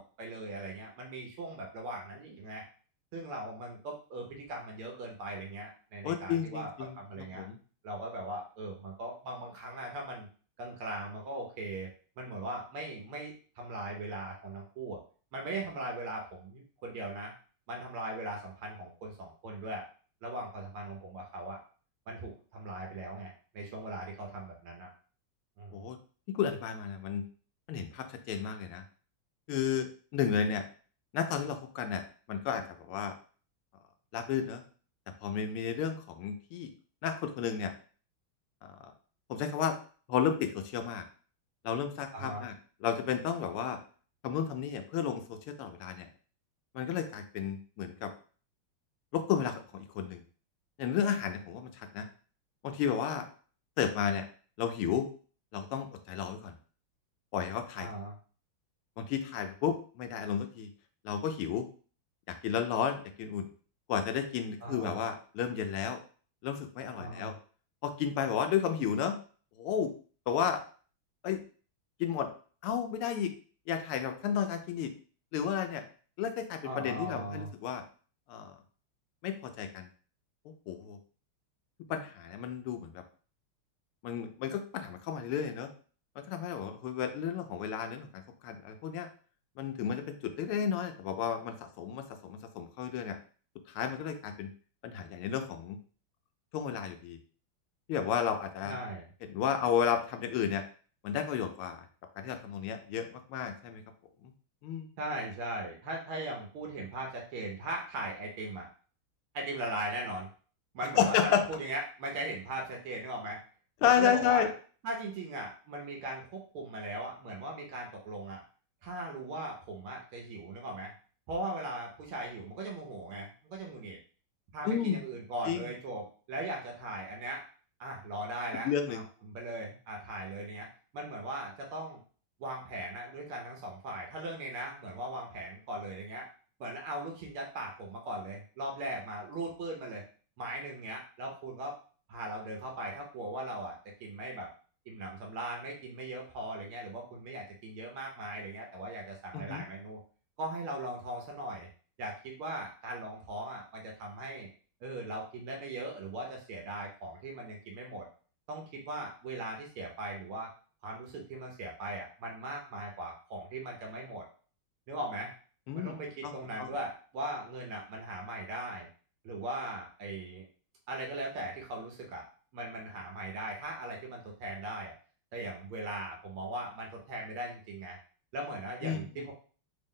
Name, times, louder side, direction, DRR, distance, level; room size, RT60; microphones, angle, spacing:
voice 1, 0.0-2.6 3.1-7.5 7.8-10.3 10.6-11.9 12.2-15.0 15.3-17.3 17.7-19.8 20.2-21.6 22.1-24.9 25.6-25.9 42.1-42.4 57.8-58.2 64.6-65.0 67.0-67.4 76.6-77.5 98.6-99.1 105.0-108.7 109.3-110.3 110.7-113.4 113.8-114.5 114.8-118.4 118.8-120.9 121.3-124.0 124.5-127.4 127.8-130.7 130.9-132.0 132.4-136.3 136.6-140.0 140.4-141.7 142.1-144.5 144.9-150.0 150.4-151.7 152.0-154.5 154.8-158.0 158.5-160.5 160.8-164.2 164.9-165.3 165.7-168.9 169.2-170.4 170.9-172.2 172.5-174.9 175.3-178.0 178.3-179.3, right 1 dB, 80° right, 0 dB, 1.6 m, -39 dB
voice 2, 6.0-7.6 25.7-26.0 26.3-27.2 27.7-28.8 29.5-30.6 31.1-32.0 32.3-33.1 34.1-34.6 35.2-36.7 37.0-37.7 38.6-38.7 39.3-39.7 40.1-41.0 41.6-42.5 42.8-43.8 44.2-46.1 46.7-48.1 49.1-50.2 50.8-52.1 52.6-53.3 53.8-54.2 54.6-55.1 55.5-56.5 57.3-57.9 59.0-60.7 61.0-61.7 62.3-63.5 63.9-66.0 66.4-67.3 67.8-69.2 69.6-69.9 70.3-70.6 71.2-71.4 72.0-72.3 72.6-73.3 73.7-74.9 75.3-75.8 76.2-77.8 78.3-78.5 79.2-79.9 80.5-81.0 81.9-83.0 84.0-85.7 86.3-88.1 88.4-89.1 89.6-93.2 93.7-94.5 94.8-95.8 96.5-97.2 97.9-98.8 99.3-100.6 101.0-101.8 102.2-103.8 104.6-104.9 111.0-111.4 113.8-114.5 124.6-125.0 125.5-125.7 128.6-129.0 149.3-149.6 165.7-165.9 166.2-166.3 166.6-166.7 178.8-179.0, left 8 dB, 90° left, 6 dB, 1.5 m, -32 dB
3.9 x 2.1 x 3.6 m, 0.41 s
omnidirectional pair, 2.4 m